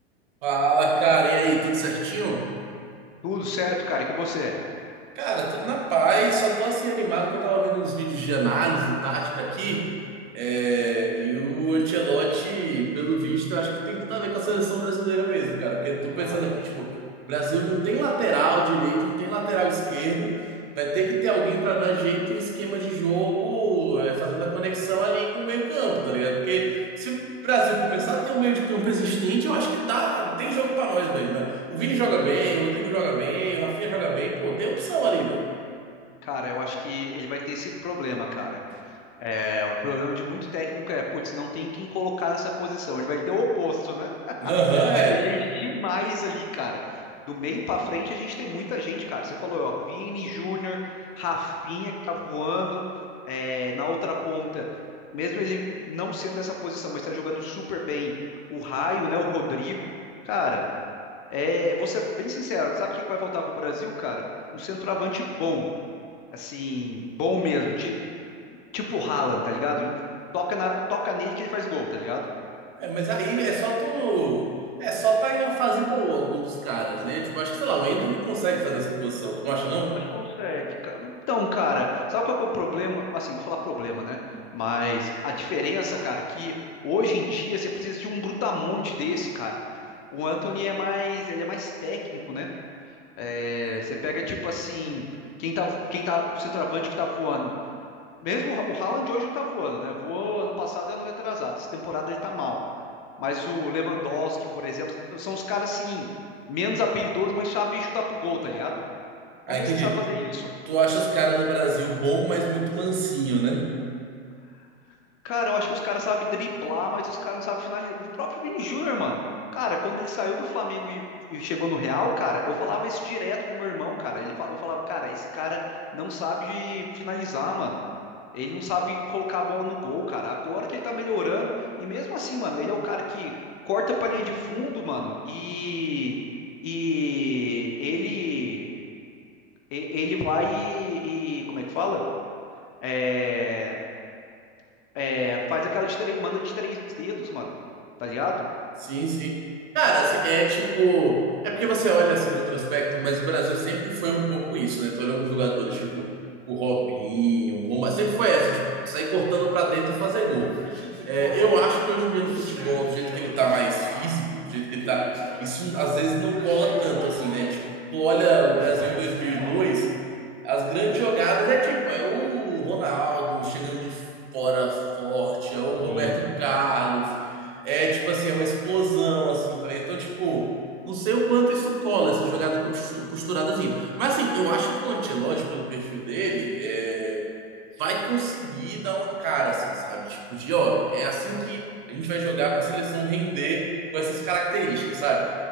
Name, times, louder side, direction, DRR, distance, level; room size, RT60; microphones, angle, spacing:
voice 1, 0.4-2.5 5.1-9.9 10.3-20.4 20.7-35.4 44.4-45.2 72.8-74.5 74.8-80.0 93.6-94.1 109.5-110.0 110.7-113.7 148.8-149.4 149.7-156.1 156.5-160.5 161.0-169.9 170.4-174.0 174.3-180.5 180.8-187.3 187.8-195.3, right 4 dB, 50° right, 1 dB, 1.1 m, -25 dB
voice 2, 3.2-4.5 16.2-16.4 36.2-38.6 39.2-44.1 44.4-46.8 47.3-52.8 53.2-54.6 55.1-58.1 58.5-59.9 60.2-60.6 61.3-64.2 64.5-65.7 66.3-67.9 68.7-69.9 70.3-72.2 79.9-84.2 84.5-86.5 86.8-89.6 90.1-92.5 93.2-95.0 95.4-97.5 98.2-102.6 103.2-106.1 106.5-108.8 109.5-110.5 115.2-119.2 119.5-121.0 121.3-127.8 128.3-131.5 131.8-133.3 133.6-136.2 136.6-138.7 139.7-142.0 142.8-143.8 144.9-147.5 148.0-148.4 168.5-168.9 175.8-176.2, left 3 dB, 35° left, 1 dB, 0.8 m, -28 dB
Yell, 160.2-161.5 162.3-164.0 164.8-166.0 166.3-167.5 168.6-169.6, right 2 dB, 70° right, 1.7 m, -38 dB
10.5 x 6.6 x 2.4 m, 2.3 s
figure-of-eight pair, 90°, 32 cm